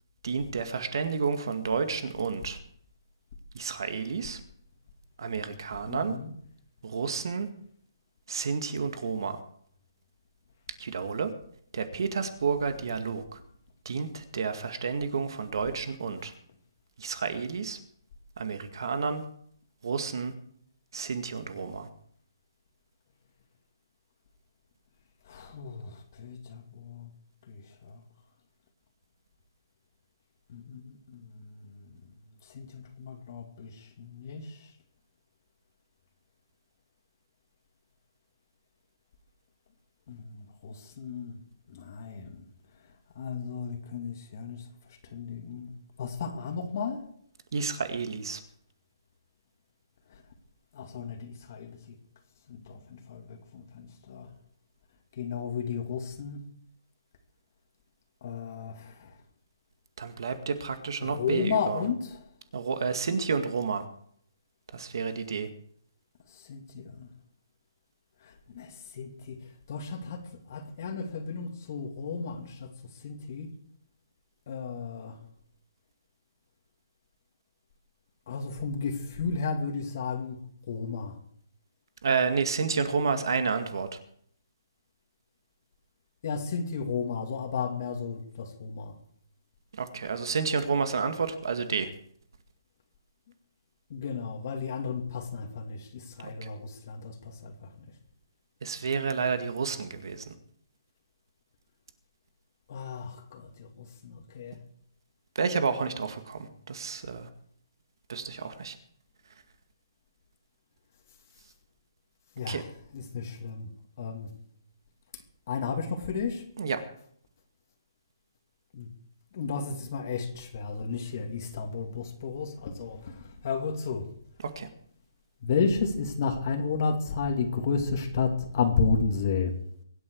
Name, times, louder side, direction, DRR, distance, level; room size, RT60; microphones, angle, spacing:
voice 1, 0.2-2.6 3.5-4.4 5.2-6.2 6.8-7.5 8.3-9.4 10.8-11.3 11.7-13.4 13.9-16.3 17.0-17.8 18.4-19.2 19.8-20.3 20.9-21.9 47.5-48.4 60.0-61.8 62.5-63.8 64.7-65.5 82.0-84.0 89.7-91.9 96.2-96.3 98.6-100.3 105.4-107.3 108.1-108.8 112.5-112.6 116.6-116.8 124.4-124.7, right 5 dB, 65° right, 8 dB, 2.0 m, -30 dB
voice 2, 5.8-6.3 25.3-27.1 27.5-28.0 30.5-31.9 32.5-34.6 40.1-41.4 41.7-42.4 43.2-44.6 45.0-45.7 46.0-47.0 50.7-52.0 52.5-54.3 55.2-56.4 58.2-59.1 61.0-62.2 66.3-67.1 68.2-69.4 69.7-70.2 70.5-72.7 73.0-73.5 74.5-75.1 78.3-80.4 80.7-81.2 86.2-88.9 93.9-97.7 102.7-104.6 112.4-112.7 112.9-113.7 114.0-114.3 115.5-116.4 118.7-118.9 119.3-124.1 125.4-129.5, left 5 dB, 40° left, 4 dB, 2.5 m, -33 dB
24.0 x 9.4 x 4.8 m, 0.63 s
hypercardioid pair, 170°, 2 cm